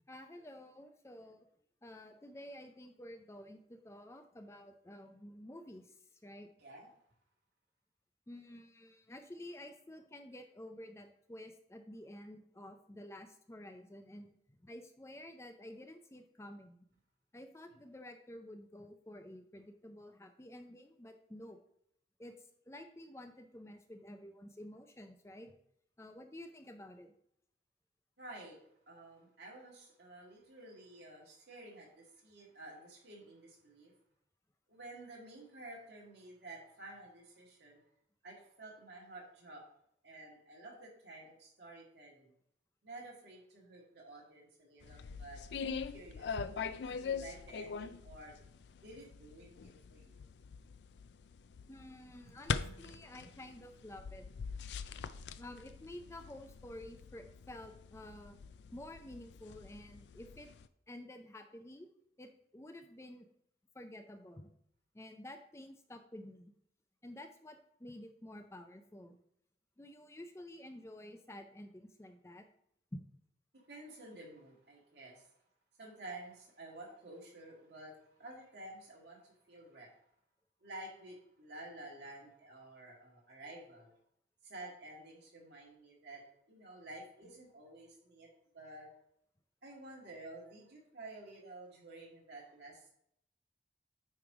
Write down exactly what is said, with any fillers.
Uh, hello. So uh, today I think we're going to talk about uh, movies, right? Yeah. Mm, actually, I still can't get over that twist at the end of The Last Horizon, and I swear that I didn't see it coming. I thought the director would go for a predictable happy ending, but no. It's like they wanted to mess with everyone's emotions, right? Uh, what do you think about it? Right. Um, I was uh, literally uh, staring at the scene, uh, the screen in disbelief. When the main character made that final decision, I felt my heart drop, and I love that kind of storytelling. Not afraid to hurt the audience a little, but Speeding, curious. uh, bike Did you noises, like the take ending, one. or did it ruin it for you? Hmm, honestly, I kind of love it. Um, it made the whole story f- felt uh, more meaningful, and if it ended happily, it would have been forgettable. And that thing stuck with me. And that's what made it more powerful. Do you usually enjoy sad endings like that? Depends on the mood, I guess. Sometimes I want closure, but other times I want to feel wrecked. Like with La La Land or uh, Arrival. Sad endings remind me that, you know, life isn't always neat, but I wonder, uh, did you cry a little during that last?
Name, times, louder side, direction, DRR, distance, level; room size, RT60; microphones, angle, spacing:
voice 1, 0.1-1.5 1.8-6.0 6.2-6.5 8.3-14.3 14.6-16.8 17.3-21.6 22.2-25.6 26.0-27.1 51.7-54.2 55.3-58.4 58.7-60.5 60.9-61.9 62.2-63.3 63.7-64.5 64.9-66.5 67.0-69.2 69.8-72.5 72.9-73.0, left 1 dB, 15° left, 6 dB, 0.4 m, -51 dB
voice 2, 28.2-28.6 28.9-33.9 34.7-37.8 38.2-39.6 40.0-42.3 42.8-46.3 46.8-48.4 48.8-50.2 52.2-52.3 52.6-52.8 53.2-53.3 73.5-75.3 75.8-79.9 80.6-83.9 84.4-86.2 86.5-88.3 88.5-88.9 89.6-92.9, right 2 dB, 75° right, -3 dB, 2.3 m, -51 dB
sound 1, 44.8-60.7, left 6 dB, 80° left, 0.4 m, -43 dB
8.8 x 3.2 x 4.8 m, 0.71 s
head